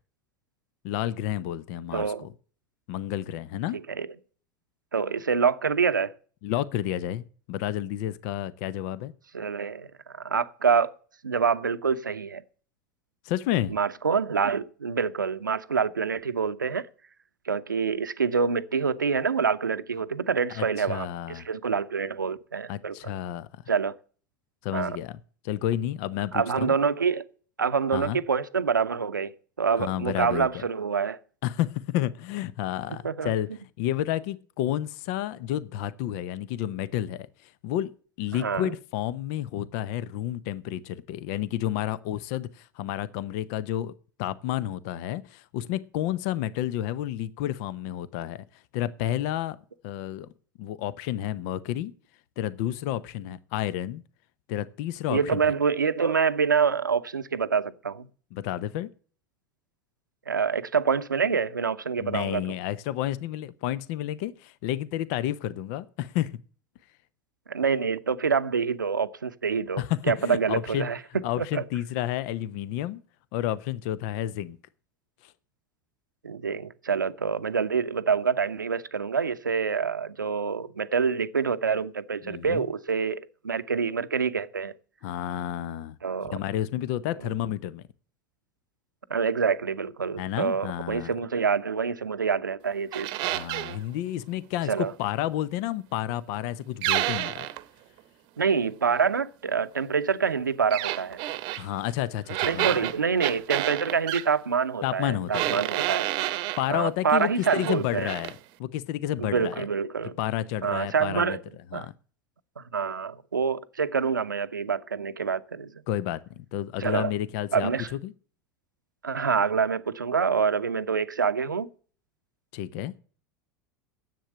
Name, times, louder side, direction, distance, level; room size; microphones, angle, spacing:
voice 1, 0.8-2.3 2.9-3.8 6.4-9.1 13.2-13.8 20.5-21.5 22.7-23.5 24.6-25.2 25.4-26.7 27.9-28.2 29.8-30.6 31.4-33.5 33.8-37.9 38.2-43.9 44.2-49.6 49.8-50.3 50.6-51.9 52.4-54.0 54.5-55.4 58.3-58.9 62.0-66.3 69.8-70.9 71.2-73.0 73.3-74.6 75.2-75.3 82.2-82.6 85.0-86.0 86.2-87.8 90.2-91.1 93.2-97.5 101.6-102.8 104.8-105.5 106.6-108.3 108.6-109.7 110.2-111.4 111.7-111.9 115.9-118.1 122.5-122.9, left 12 dB, 55° left, 0.7 m, -30 dB
voice 2, 1.9-2.3 3.9-4.1 4.9-6.1 9.3-9.9 10.1-10.9 11.2-12.4 13.7-16.9 17.5-22.9 23.7-24.0 24.7-25.0 26.3-27.2 27.6-29.3 29.6-31.2 32.9-33.3 38.3-38.7 55.1-58.1 60.3-62.4 67.5-71.0 71.4-71.6 76.2-84.7 86.0-86.4 87.2-87.3 89.1-93.1 94.7-94.9 98.4-101.2 102.4-106.1 106.7-108.1 109.2-110.2 110.6-111.4 111.7-111.9 112.6-115.7 116.8-117.1 117.5-117.9 119.0-121.7, right 6 dB, 85° right, 0.7 m, -26 dB
sound 1, 92.9-93.8 96.8-97.6 100.7-101.6 102.3-104.3 105.3-106.7 107.2-107.8 108.1-108.3, right 16 dB, 50° right, 0.8 m, -29 dB
10.0 x 7.7 x 8.6 m
figure-of-eight pair, 80°, 10 cm